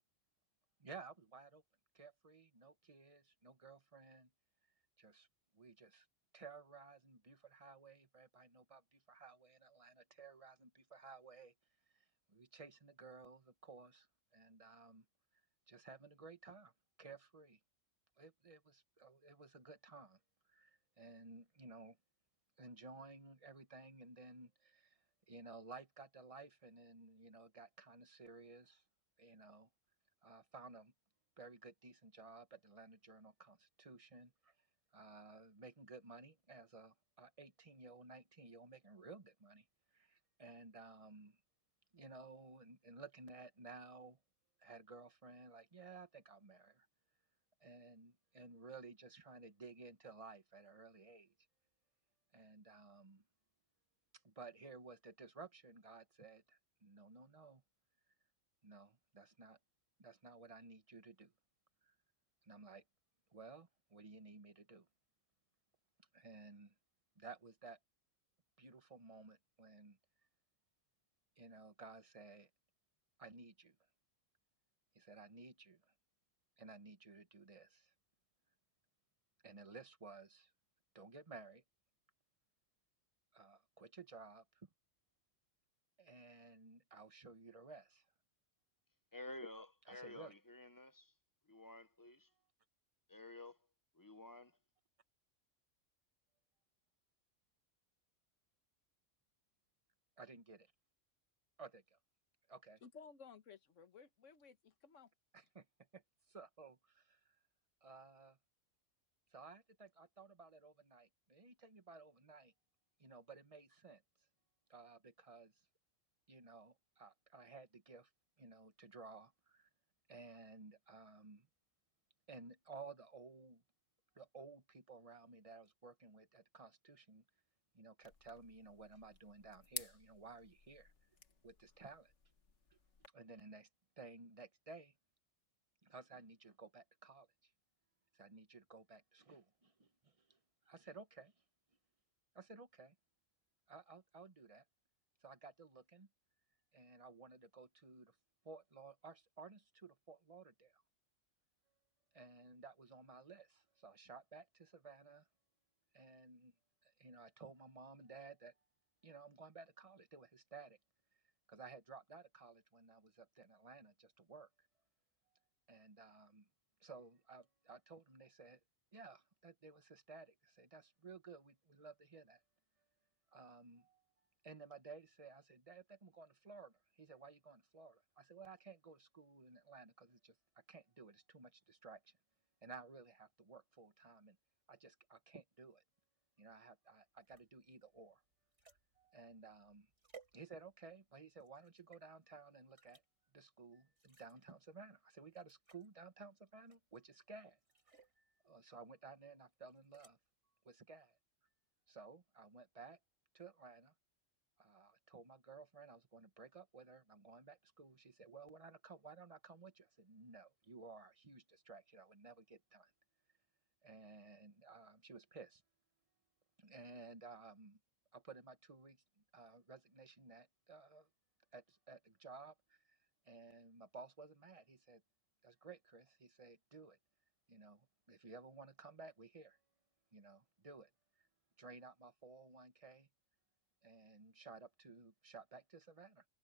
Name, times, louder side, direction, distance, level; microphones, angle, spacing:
voice 1, 0.8-1.6 1.9-4.3 5.0-5.3 5.5-6.1 6.3-11.5 11.9-15.0 15.7-16.7 17.0-17.6 18.2-20.2 20.5-22.0 22.6-25.0 25.3-28.8 29.2-29.7 30.2-30.9 31.4-34.5 34.9-39.7 39.9-41.4 41.9-44.2 44.6-46.9 47.6-51.3 52.3-53.2 54.2-57.6 58.6-59.6 60.0-61.3 61.8-61.9 62.4-62.8 63.3-64.9 66.1-66.7 67.1-67.8 68.6-70.0 71.4-72.5 73.2-73.7 74.9-75.9 76.6-77.9 79.4-80.5 80.9-81.6 83.3-84.7 86.0-88.1 89.9-90.3 100.2-100.7 101.6-102.0 102.5-102.8 105.3-105.7 105.9-107.4 107.8-108.4 109.3-112.5 113.0-114.0 114.7-115.7 116.3-118.1 118.4-119.7 120.1-121.5 122.3-123.6 124.1-127.2 127.7-131.1 131.4-132.1 132.7-132.8 133.1-133.7 134.0-135.0 135.8-137.5 138.1-140.4 140.6-141.3 142.3-142.9 143.7-144.6 145.2-146.1 146.7-148.2 148.4-150.8 152.1-155.3 155.9-156.5 156.8-158.5 159.0-160.8 161.5-164.5 165.7-166.5 166.8-168.6 168.9-172.4 173.3-174.0 174.4-182.1 182.6-184.4 184.7-185.8 186.4-188.2 189.0-189.9 190.3-193.0 193.3-197.6 197.9-200.2 200.6-201.2 201.9-203.0 203.3-203.9 204.6-212.9 213.8-215.6 216.6-217.8 218.1-221.1 221.5-223.0 223.2-225.0 225.4-227.0 227.5-229.6 230.1-230.9 231.2-231.3 231.6-233.1 233.8-236.2, right 4 dB, 30° right, 1.3 m, -56 dB
voice 2, 89.1-91.1 91.5-92.3 93.1-93.6 93.9-94.6, left 2 dB, 20° left, 0.7 m, -52 dB
voice 3, 102.8-105.1, left 6 dB, 90° left, 1.6 m, -58 dB
sound 1, 128.0-133.1, left 6 dB, 70° left, 1.6 m, -54 dB
sound 2, 187.2-191.0 191.4-192.0 192.8-193.1 193.9-194.5 194.9-195.0 195.3-195.9 196.7-197.1 197.6-198.2 199.7-200.1, right 5 dB, 70° right, 5.7 m, -64 dB
omnidirectional pair, 1.3 m